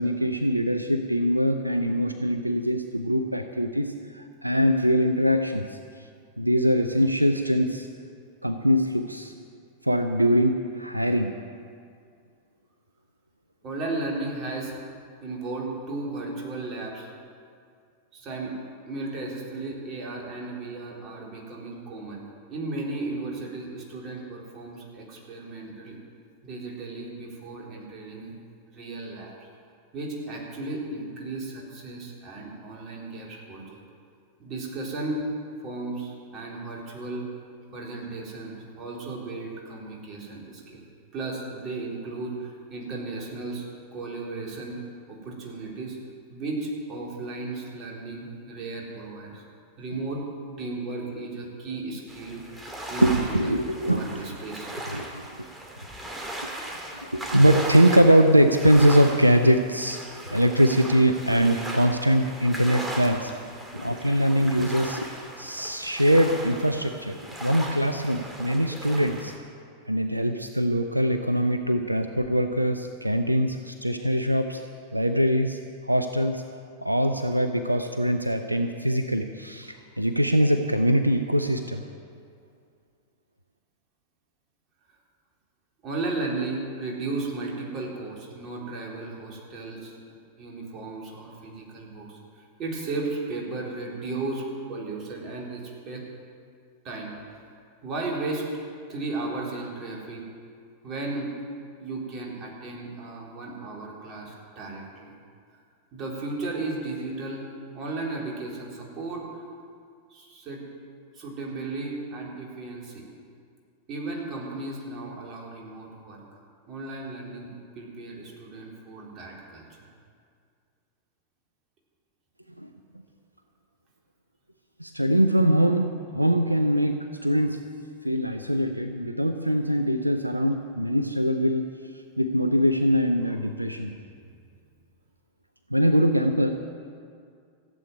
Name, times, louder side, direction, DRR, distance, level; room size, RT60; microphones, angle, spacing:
voice 1, 0.0-5.8 6.4-7.9 8.4-9.3 9.8-11.3 53.0-54.2 54.9-55.5 57.0-60.0 60.3-63.3 63.7-65.1 65.4-69.3 69.9-74.6 74.9-75.6 75.9-76.4 76.8-81.8 122.6-122.7 124.8-127.6 128.0-131.7 132.2-134.0 135.7-136.5, equal, 85° right, 7 dB, 0.6 m, -22 dB
voice 2, 13.6-14.7 15.2-17.1 18.1-18.6 18.9-26.0 26.4-28.3 28.7-29.5 29.9-33.8 34.4-35.3 35.6-37.3 37.7-40.8 41.1-44.8 45.1-46.0 46.3-49.4 49.8-50.2 50.6-54.8 79.7-79.9 85.8-90.0 90.4-94.4 94.7-96.0 96.8-97.1 97.8-98.4 98.9-100.2 100.8-101.3 101.8-105.2 105.9-107.4 107.7-109.4 110.1-110.6 111.1-113.1 113.9-116.2 116.7-117.5 117.8-119.9, right 3 dB, 35° right, -3 dB, 4.1 m, -35 dB
sound 1, 52.1-69.4, right 1 dB, 10° right, 2.3 m, -37 dB
15.0 x 8.5 x 9.3 m, 2.2 s
figure-of-eight pair, 90°, 0 cm